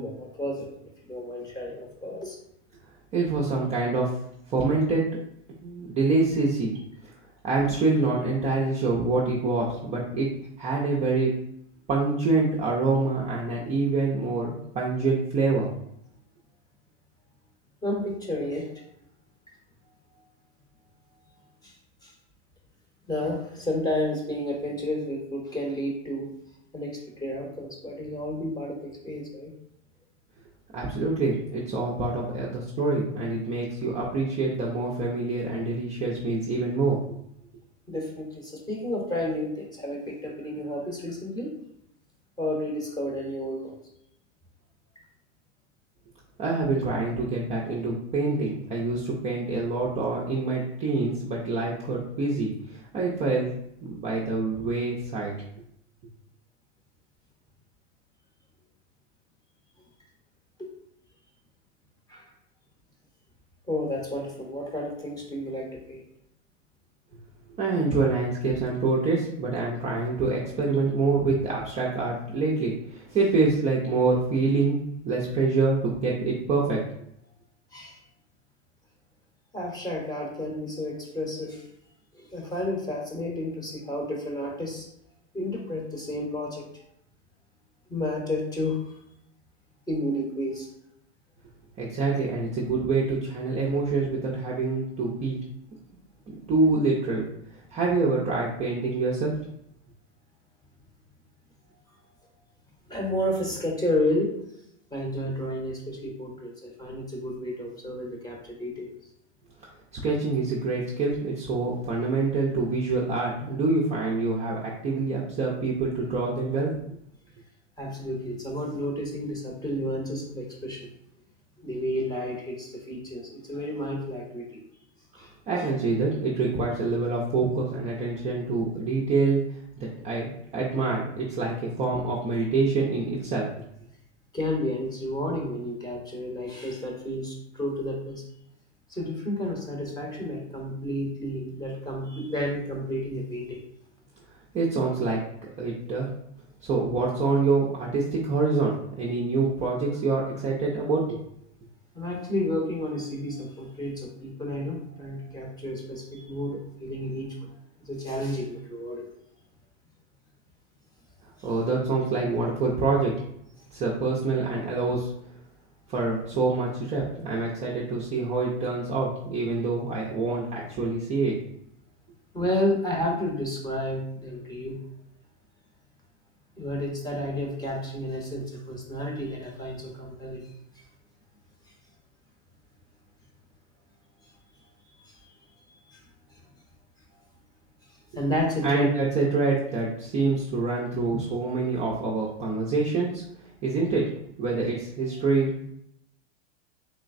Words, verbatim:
What was it, if you don't mind sharing, of course? It was some kind of fermented delicacy. I'm still not entirely sure what it was, but it had a very pungent aroma and an even more pungent flavor. I'm picturing it now. Sometimes being adventurous with food can lead to unexpected outcomes, but it'll all be part of the experience, right? Absolutely, it's all part of uh, the story, and it makes you appreciate the more familiar and delicious meals even more. Definitely. So, speaking of trying new things, have you picked up any new hobbies recently? Or rediscovered any old ones? I have been trying to get back into painting. I used to paint a lot uh, in my teens, but life got busy. I fell by the wayside. Oh, that's wonderful. What kind of things do you like to paint? I enjoy landscapes and portraits, but I am trying to experiment more with abstract art lately. It feels like more feeling, less pressure to get it perfect. Abstract art can be so expressive. I find it fascinating to see how different artists interpret the same project matter too in unique ways. Exactly, and it's a good way to channel emotions without having to be too literal. Have you ever tried painting yourself? I'm more of a sketcher, really. I enjoy drawing, especially portraits. I find it's a good way to observe and to capture details. Sketching is a great skill. It's so fundamental to visual art. Do you find you have actively observed people to draw them well? Absolutely, it's about noticing the subtle nuances of expression, the way light hits the features. It's a very mindful activity. I can see that it requires a level of focus and attention to detail that I admire. It's like a form of meditation in itself. Can be, and it's rewarding when you capture a likeness that feels true to that person. It's a different kind of satisfaction that completely that com- than completing a painting. It sounds like it. Uh, so, what's on your artistic horizon? Any new projects you are excited about? I'm actually working on a series of portraits of people I know, trying to capture a specific mood or feeling in each one. It's a challenging but rewarding. Oh, that sounds like a wonderful project. It's uh, personal and allows for so much depth. I'm excited to see how it turns out, even though I won't actually see it. Well, I have to describe them to you, but it's that idea of capturing an essence of personality that I find so compelling. And that's a And thread. it's a thread that seems to run through so many of our conversations, isn't it? Whether it's history,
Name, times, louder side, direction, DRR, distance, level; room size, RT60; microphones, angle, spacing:
voice 1, 0.0-2.4 17.8-18.9 21.6-21.8 22.0-22.1 23.1-26.3 26.7-29.5 37.9-41.5 42.4-43.7 60.6-60.7 62.1-62.3 63.7-66.0 77.7-78.0 79.5-81.7 82.1-84.9 85.3-86.7 87.9-88.9 89.9-90.7 102.9-104.4 104.9-108.9 117.8-120.9 121.6-124.6 125.2-125.7 134.3-138.2 138.9-143.6 151.9-159.0 161.4-161.5 172.3-174.8 176.6-180.8 184.2-184.3 185.1-185.2 185.9-186.0 186.3-186.4 187.9-188.9 195.1-195.2, left 1 dB, 10° left, 0 dB, 0.7 m, -31 dB
voice 2, 3.1-4.1 4.5-5.1 5.6-6.7 7.0-7.1 7.4-10.3 10.6-11.4 11.9-15.7 30.7-37.2 46.4-53.5 53.8-55.3 67.6-76.8 91.8-95.4 96.3-97.3 97.7-99.4 109.9-116.8 125.5-129.4 129.8-133.5 144.5-145.2 145.6-146.1 146.6-151.2 161.4-163.1 163.7-165.1 165.9-171.3 188.6-193.2 193.6-194.1 194.4-195.7, right 3 dB, 20° right, -4 dB, 0.4 m, -26 dB
3.3 x 3.0 x 2.5 m, 0.75 s
hypercardioid pair, 120°, 34 cm